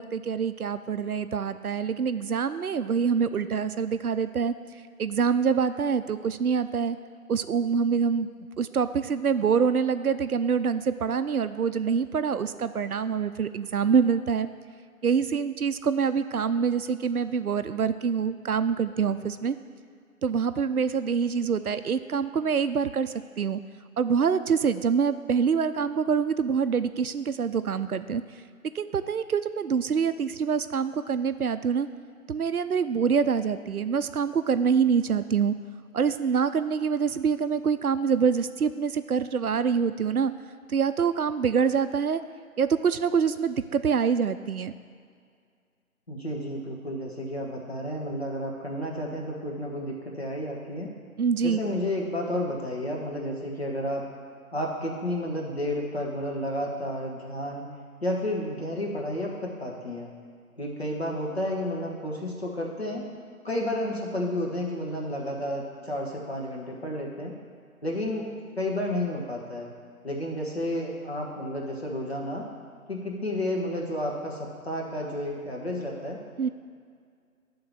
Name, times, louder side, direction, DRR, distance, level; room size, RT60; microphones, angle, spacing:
voice 1, 0.0-4.5 5.0-7.0 7.3-8.3 8.6-14.5 15.0-19.6 20.2-23.6 24.0-28.2 28.7-31.9 32.3-35.5 35.9-40.3 40.7-42.2 42.6-44.7 51.2-51.6 76.4-76.5, right 6 dB, 80° right, 12 dB, 0.6 m, -25 dB
voice 2, 46.1-50.9 51.4-54.0 54.5-57.7 58.0-60.1 60.6-63.0 63.4-67.3 67.8-69.7 70.0-72.4 72.9-76.2, left 1 dB, 45° left, -1 dB, 1.4 m, -31 dB
9.8 x 3.9 x 7.2 m, 2.1 s
figure-of-eight pair, 165°, 43 cm